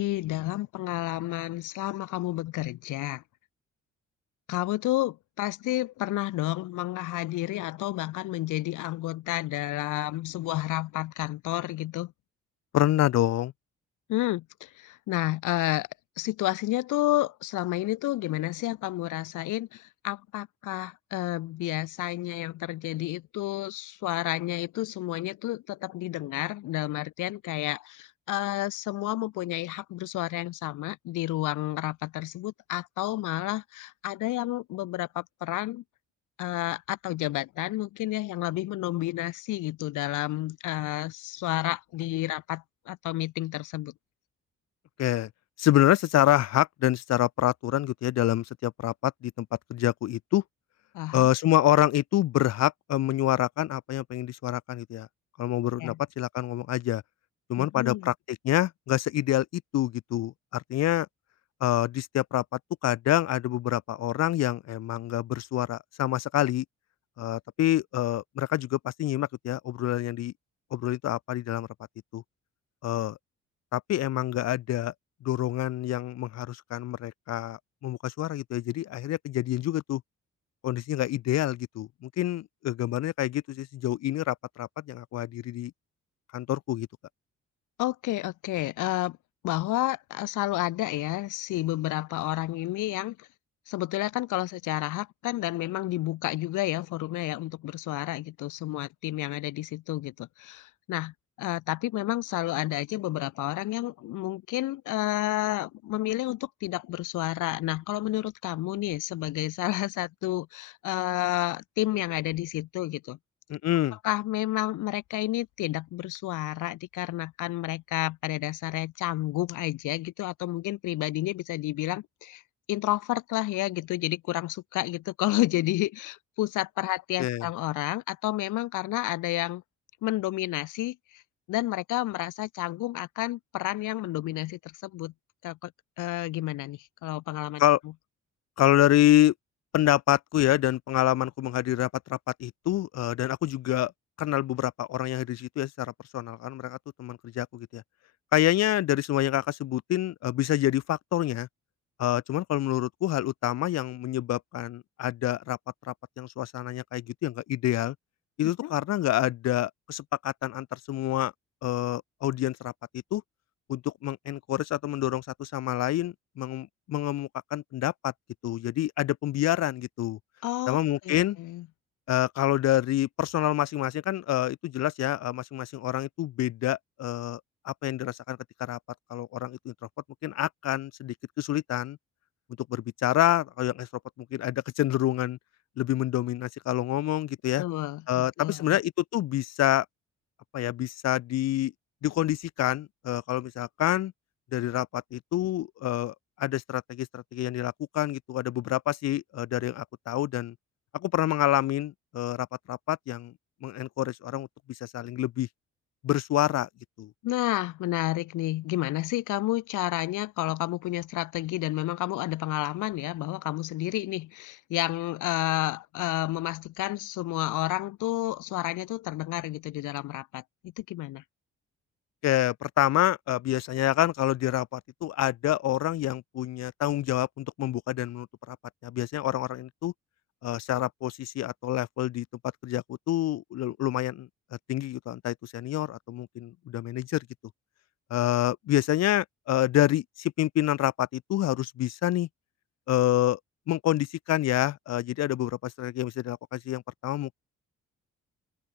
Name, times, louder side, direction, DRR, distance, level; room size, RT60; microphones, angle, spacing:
voice 1, 0.0-3.2 4.5-12.1 14.1-15.9 16.2-35.8 36.4-43.9 50.9-51.3 55.8-56.0 57.6-58.1 87.8-89.2 89.4-93.3 93.7-113.2 114.0-122.4 122.7-129.6 130.0-131.2 131.5-135.1 135.4-135.7 136.0-137.6 158.4-158.7 170.4-170.8 171.0-171.6 187.6-188.8 207.2-221.2, left 17 dB, 90° left, 1.6 m, -30 dB
voice 2, 12.7-13.5 45.0-45.3 45.6-50.4 51.1-55.1 55.4-57.0 57.5-61.1 61.6-66.6 67.2-70.3 70.7-71.7 72.1-72.2 72.8-73.2 73.7-74.9 75.2-80.0 80.6-85.7 86.3-86.9 113.5-114.0 127.2-127.5 137.6-137.8 138.6-139.3 139.7-143.9 144.2-147.8 148.3-151.5 152.0-155.6 155.9-157.9 158.4-161.3 161.6-162.7 163.1-163.2 163.7-168.1 168.4-170.2 170.7-171.4 172.1-178.8 179.1-179.7 180.2-182.0 182.7-183.9 184.2-185.4 185.8-187.6 188.1-189.9 190.5-191.7 192.0-194.1 194.5-200.5 200.9-203.3 203.6-205.5 206.0-206.7 207.0-207.1 222.2-228.6 228.8-229.9 230.4-232.3 232.6-234.3 234.7-237.3 238.1-242.3 242.9-243.4 243.7-247.4, left 14 dB, 60° left, 0.6 m, -27 dB
open air
cardioid pair, 90°, 30 cm